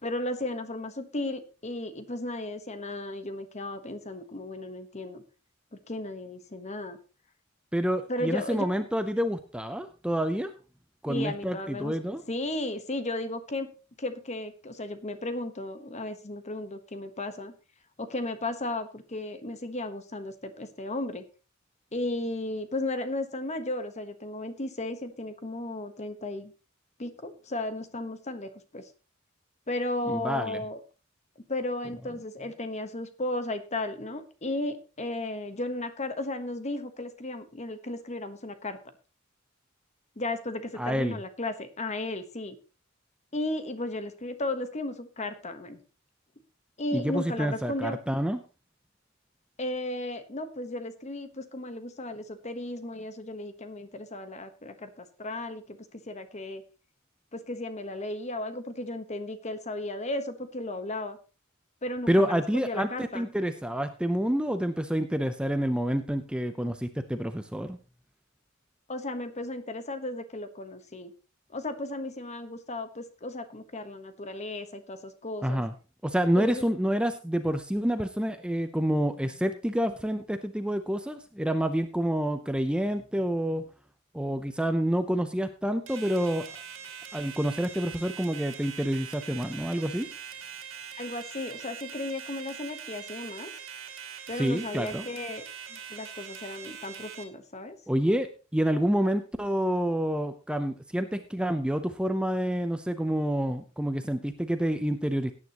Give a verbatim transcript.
pero lo hacía de una forma sutil y, y pues nadie decía nada y yo me quedaba pensando como, bueno, no entiendo, ¿por qué nadie dice nada? Pero, pero ¿y en yo, ese yo, momento a ti te gustaba todavía? Con sí, esta actitud y todo. Sí, sí, yo digo que, que, que, o sea, yo me pregunto, a veces me pregunto qué me pasa o qué me pasaba porque me seguía gustando este, este hombre. Y pues no, era, no es tan mayor, o sea, yo tengo veintiséis y él tiene como treinta y pico, o sea, no estamos tan lejos, pues. Vale. Pero, pero entonces él tenía a su esposa y tal, ¿no? Y eh, yo en una carta, o sea, nos dijo que le, escribíamos, que le escribiéramos una carta, ya después de que se a terminó él. la clase, a él, sí. Y, y pues yo le escribí, todos le escribimos su carta, bueno. ¿Y, ¿Y qué pusiste en esa carta, no? Eh, no, pues yo le escribí, pues como a él le gustaba el esoterismo y eso, yo le dije que a mí me interesaba la, la carta astral y que pues quisiera que, pues que si él me la leía o algo, porque yo entendí que él sabía de eso, porque lo hablaba. Pero, nunca Pero a ti antes carta. ¿Te interesaba este mundo o te empezó a interesar en el momento en que conociste a este profesor? O sea, me empezó a interesar desde que lo conocí. O sea, pues a mí sí me han gustado, pues, o sea, como crear la naturaleza y todas esas cosas. Ajá. O sea, ¿no eres un, no eras de por sí una persona eh, como escéptica frente a este tipo de cosas? ¿Eras más bien como creyente o, o quizás no conocías tanto, pero al conocer a este profesor como que te interesaste más, ¿no? ¿Algo así? Algo así, o sea, sí creía como en las energías y demás, pero sí, no sabía claro. que las cosas eran tan profundas, ¿sabes? Oye, ¿y en algún momento sientes que cambió tu forma de, no sé, como, como que sentiste que te interiorizaste?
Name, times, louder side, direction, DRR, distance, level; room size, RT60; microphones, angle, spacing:
voice 1, 0.0-5.2 5.9-7.0 8.1-8.7 11.1-11.9 12.3-13.7 14.0-17.5 18.0-21.2 21.9-26.5 27.0-28.8 29.7-30.8 31.5-38.8 40.2-42.6 43.3-45.8 46.8-48.0 49.6-56.6 57.3-61.2 61.8-63.3 68.9-71.1 71.5-75.6 76.3-76.6 91.0-93.5 94.3-95.4 95.7-97.8, left 2 dB, 35° left, 10 dB, 1.2 m, -35 dB
voice 2, 7.7-10.5 11.0-12.2 30.1-30.6 40.8-41.2 46.9-48.4 62.1-67.8 75.4-75.7 76.0-83.6 84.1-86.5 87.1-90.1 94.4-95.1 97.9-105.3, equal, 5° right, 8 dB, 0.6 m, -28 dB
sound 1, 85.9-97.2, right 7 dB, 70° right, 2.3 m, -43 dB
17.0 x 9.7 x 3.0 m, 0.33 s
head